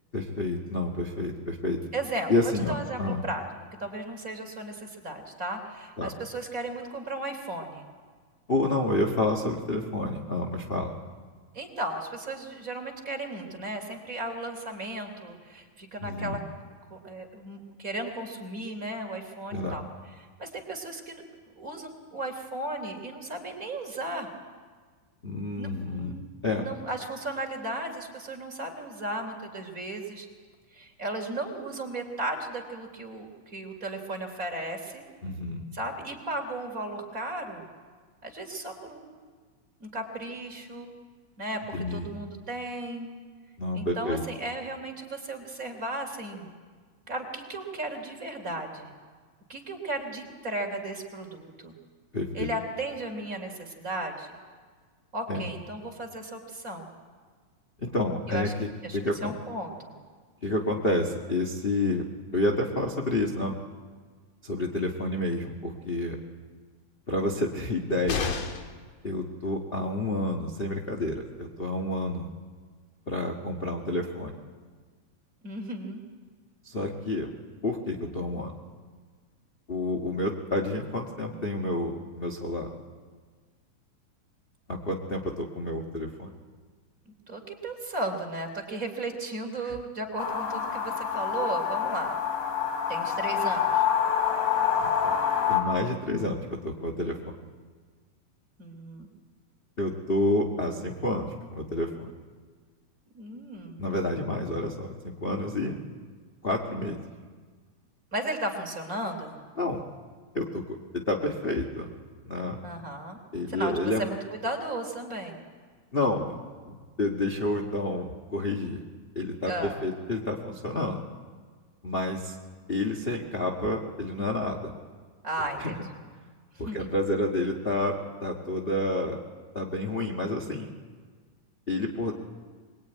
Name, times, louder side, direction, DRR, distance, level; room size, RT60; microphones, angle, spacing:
voice 1, 0.1-1.8 2.3-3.2 6.0-6.1 8.5-10.9 16.0-16.4 19.5-19.8 25.2-26.1 26.4-26.6 35.2-35.6 41.7-42.1 43.6-44.2 52.1-52.5 55.3-55.5 57.8-59.3 60.4-62.0 62.3-63.6 64.4-66.2 67.1-68.3 69.0-72.3 73.1-74.3 76.6-77.3 77.6-78.5 79.7-82.7 84.7-86.3 89.6-89.7 94.8-95.1 95.5-97.3 99.8-102.1 103.8-105.8 106.4-107.0 109.6-109.8 110.3-110.6 110.9-111.9 112.3-112.6 113.3-114.1 115.9-116.4 116.6-118.8 119.1-121.0 121.8-122.3 122.7-124.7 125.6-125.7 126.6-129.2 129.5-130.7 131.7-132.1, left 2 dB, 30° left, 1 dB, 1.1 m, -29 dB
voice 2, 1.9-3.4 3.8-7.8 11.5-16.4 16.9-19.8 20.4-21.2 21.6-24.3 25.6-26.3 26.6-30.3 30.7-35.0 35.7-37.6 38.2-39.2 39.8-40.9 41.4-43.1 43.7-46.5 47.1-48.9 49.5-51.7 52.3-54.3 55.1-56.9 58.3-58.5 58.8-59.9 75.4-76.0 87.3-92.2 92.9-93.9 98.6-99.1 103.1-103.8 108.1-109.4 112.6-113.2 113.5-115.4 119.5-119.8 125.2-125.8 126.7-127.0, right 1 dB, 25° right, 2 dB, 3.5 m, -35 dB
sound 1, 68.1-68.8 70.8-70.9 71.2-71.3, left 5 dB, 85° left, 3.7 m, -31 dB
sound 2, 90.2-95.6, left 8 dB, 70° left, 4.3 m, -27 dB
23.5 x 22.5 x 9.4 m, 1.6 s
omnidirectional pair, 3.7 m